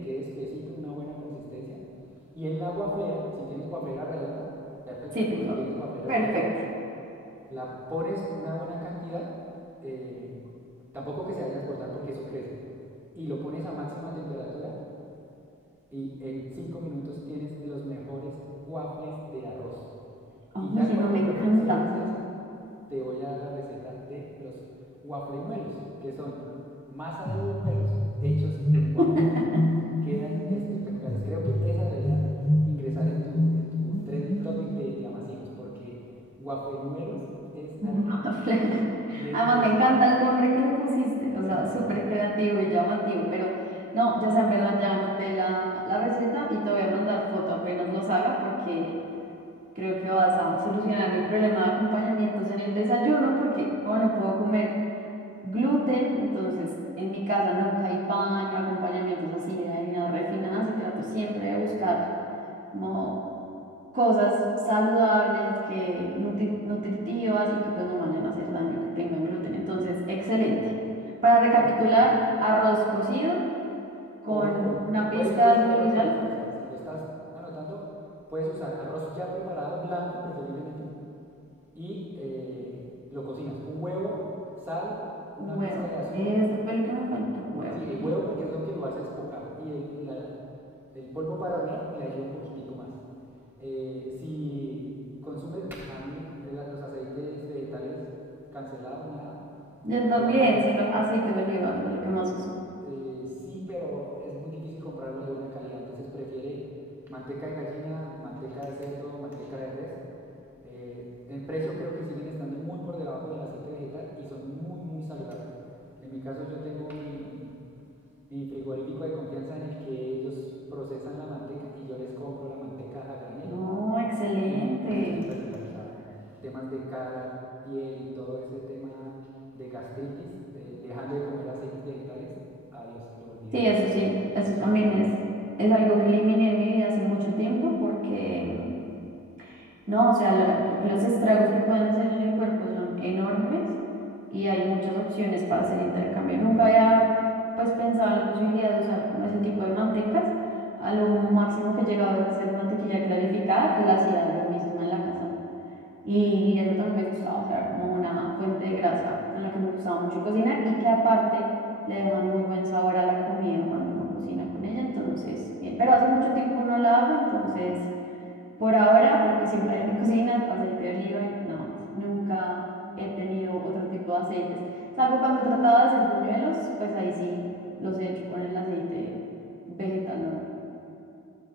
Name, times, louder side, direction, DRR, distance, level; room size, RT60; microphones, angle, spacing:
voice 1, 0.0-1.8 2.3-4.5 4.9-6.5 7.5-9.3 9.8-10.4 10.9-12.6 13.1-14.7 15.9-19.8 20.6-22.3 22.9-24.6 25.0-26.4 26.9-27.9 28.2-29.3 30.0-32.3 32.6-36.0 36.4-37.2 37.5-38.2 39.1-39.7 41.4-41.6 71.6-72.0 74.3-76.3 76.6-77.0 77.3-77.8 78.3-80.9 81.8-84.2 84.6-85.0 85.4-86.4 87.7-90.4 90.9-92.9 93.6-94.9 95.2-98.1 98.5-99.4 100.0-100.6 102.8-106.6 107.1-109.9 110.6-115.5 116.0-117.6 118.3-123.5 124.5-126.0 126.3-127.3 127.6-129.2 129.5-130.3 130.5-132.3 132.7-133.6 134.2-135.0, equal, 10° right, -8 dB, 1.7 m, -35 dB
voice 2, 5.1-5.5 6.1-6.5 20.5-21.8 29.0-29.6 37.8-38.8 39.1-43.6 43.9-49.0 49.8-54.7 55.4-62.0 62.7-63.1 63.9-64.4 64.7-70.7 71.2-73.4 74.2-76.1 85.4-85.8 86.1-88.1 99.8-102.4 123.4-125.2 133.5-135.1 135.6-138.6 139.4-139.6 139.9-143.7 144.3-147.1 147.6-150.3 150.8-155.3 156.0-161.5 161.9-167.8 168.6-172.7 173.0-174.6 175.0-177.5 177.8-179.2 179.7-180.4, right 1 dB, 35° right, -6 dB, 1.8 m, -25 dB
sound 1, 27.3-34.9, equal, 15° left, 0.5 m, -27 dB
16.5 x 12.5 x 2.4 m, 2.7 s
head